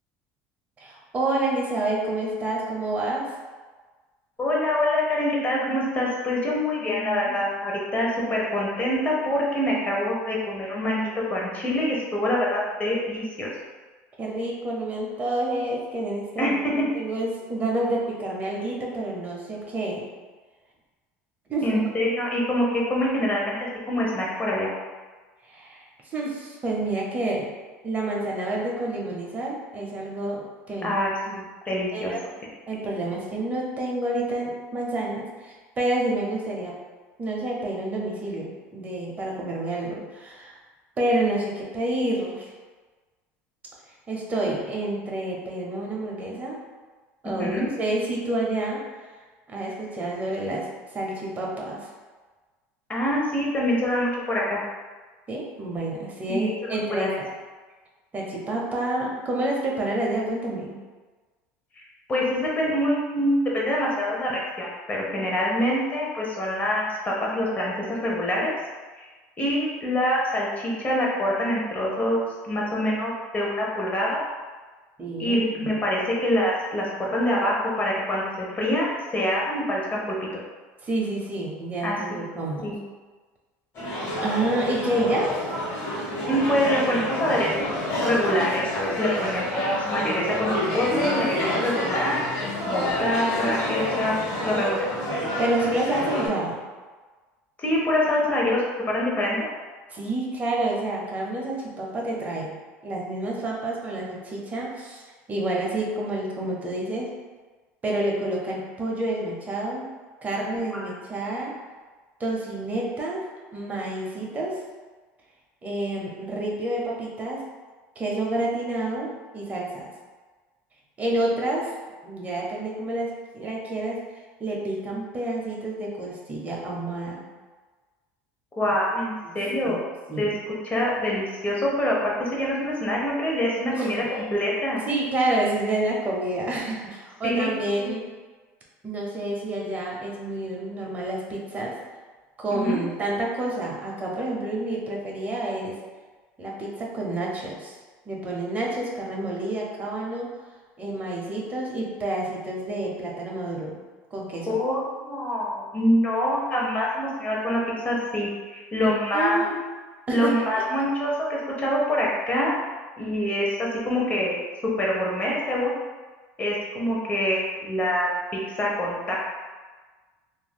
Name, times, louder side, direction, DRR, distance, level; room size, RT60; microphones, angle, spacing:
voice 1, 0.8-3.3 6.8-7.4 14.2-16.5 16.9-20.1 21.5-21.8 25.5-25.8 26.1-27.5 27.8-30.9 31.9-32.2 32.7-36.7 37.2-40.5 41.0-42.5 44.1-46.6 47.2-48.8 49.5-50.7 50.9-51.9 55.3-57.3 58.1-60.8 75.0-75.8 80.8-82.7 84.2-85.4 95.4-96.6 99.9-102.5 102.8-105.0 105.3-107.1 107.8-109.8 110.2-111.6 112.2-113.2 113.5-114.6 115.6-117.4 118.0-119.9 121.0-121.7 122.0-124.0 124.4-127.2 129.2-129.4 129.6-129.8 130.1-130.4 133.7-133.9 134.9-138.0 138.8-141.8 142.4-145.8 146.4-147.8 148.1-150.3 150.8-153.8 154.1-154.6 158.8-159.5 160.1-160.6, right 1 dB, 25° right, -2 dB, 0.7 m, -28 dB
voice 2, 4.4-13.5 16.4-16.9 21.6-24.7 30.8-32.1 47.2-47.7 52.9-54.6 56.3-57.1 62.1-68.5 69.0-69.1 69.4-74.2 75.2-80.2 81.8-82.0 82.6-82.8 86.3-87.7 88.0-92.2 92.7-94.1 94.4-94.9 97.6-99.5 110.7-110.8 128.6-129.8 130.2-134.8 137.2-137.5 137.8-137.9 142.5-142.8 154.5-159.4 160.1-162.5 163.0-164.4 164.6-165.7 166.4-169.2, left 1 dB, 25° left, -3 dB, 0.8 m, -25 dB
sound 1, 83.7-96.3, left 1 dB, 45° left, 1.3 m, -28 dB
3.1 x 2.5 x 2.2 m, 1.3 s
supercardioid pair, 105°, 6 cm